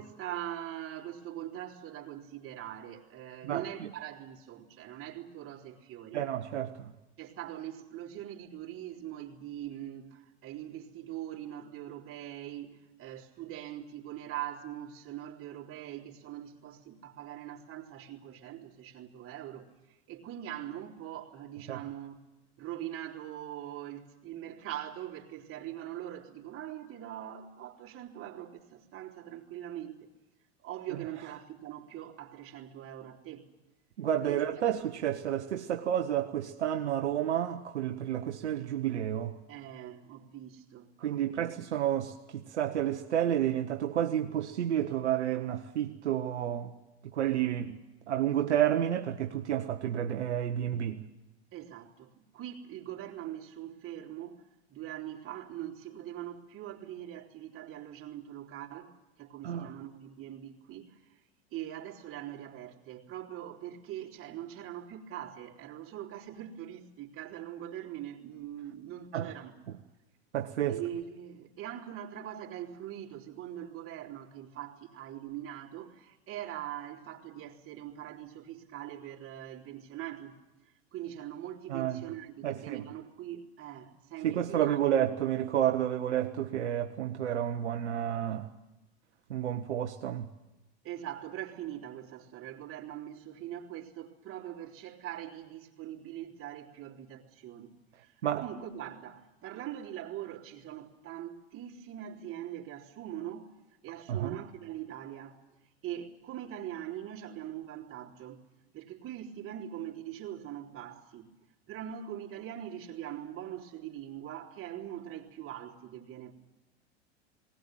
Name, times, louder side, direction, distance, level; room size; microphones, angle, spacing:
voice 1, 0.0-6.3 7.2-19.7 20.1-22.2 22.6-30.1 30.6-33.5 34.2-34.9 39.5-41.8 51.5-54.4 54.7-58.9 59.2-61.1 61.5-69.6 70.7-80.4 80.9-84.9 90.8-97.7 98.0-103.6 103.8-105.4 105.8-108.4 108.7-111.3 111.7-116.3, right 11 dB, 40° right, 3.4 m, -42 dB
voice 2, 3.5-3.9 6.1-6.9 21.7-21.8 34.0-39.3 41.0-46.7 47.1-47.8 48.1-51.0 59.4-59.7 69.1-69.3 69.7-69.8 70.3-70.8 81.7-82.0 82.4-82.8 84.2-88.5 89.3-90.3 98.2-98.4 104.1-104.4, right 10 dB, 80° right, 1.1 m, -30 dB
19.5 x 18.5 x 9.1 m
hypercardioid pair, 90°, 34 cm